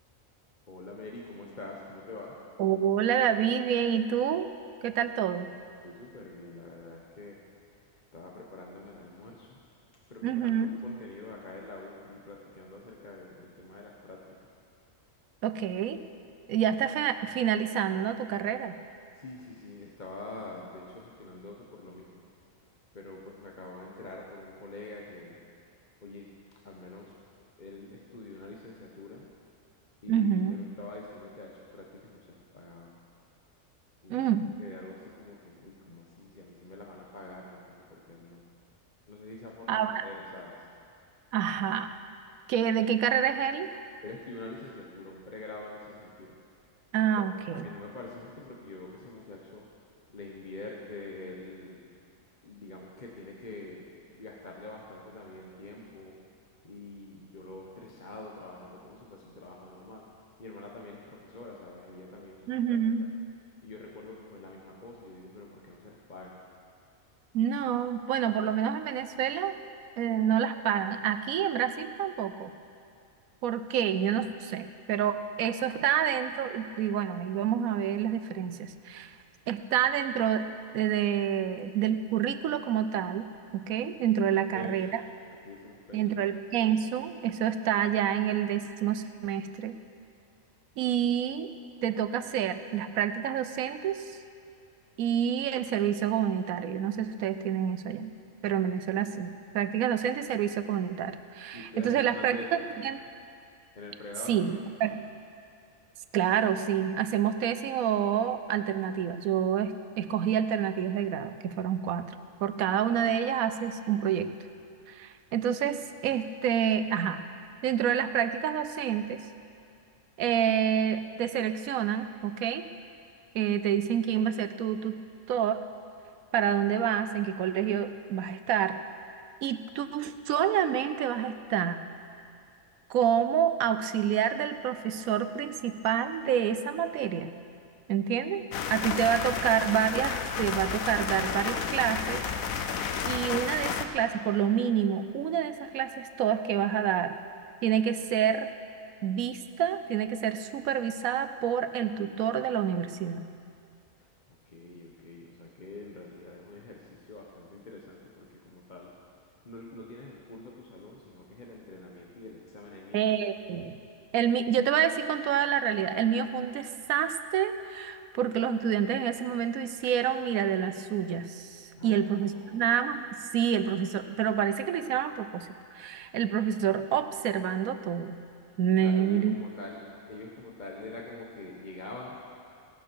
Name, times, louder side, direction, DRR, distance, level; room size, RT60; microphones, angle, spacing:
voice 1, 0.7-2.4 5.8-7.4 8.1-9.6 10.1-14.2 19.2-22.3 22.9-25.4 26.0-26.3 26.6-27.1 27.6-29.3 30.0-33.0 34.0-34.3 34.6-38.4 39.1-40.6 44.0-46.4 47.1-49.7 50.1-51.8 52.4-53.8 54.1-56.2 56.6-60.1 60.4-62.8 63.6-66.4 84.2-85.0 85.4-86.0 101.5-102.7 103.7-104.6 154.5-158.9 159.4-163.0 171.8-172.6 178.8-182.2, left 2 dB, 35° left, -2 dB, 1.2 m, -45 dB
voice 2, 2.6-4.5 4.8-5.5 10.2-10.7 15.4-16.0 16.5-18.8 30.1-30.6 34.1-34.5 39.7-40.1 41.3-42.0 42.5-43.7 46.9-47.7 62.5-63.1 67.3-69.5 70.0-72.5 73.4-79.1 79.5-80.5 80.7-83.3 83.5-85.0 85.9-89.8 90.8-91.5 91.8-94.2 95.0-98.1 98.4-102.4 102.8-103.0 104.3-105.0 106.1-112.1 112.4-114.3 114.9-117.2 117.6-119.2 120.2-122.7 123.3-125.0 125.3-125.6 126.3-128.8 129.4-131.8 132.9-137.3 137.9-142.2 142.6-142.8 143.1-147.1 147.6-148.5 149.0-153.3 162.9-163.8 164.1-173.1 173.3-175.5 175.7-178.2 178.6-179.4, right 9 dB, 85° right, 11 dB, 1.1 m, -28 dB
sound 1, 138.5-143.9, left 7 dB, 80° left, 1.2 m, -32 dB
17.5 x 12.0 x 4.6 m, 2.3 s
omnidirectional pair, 1.4 m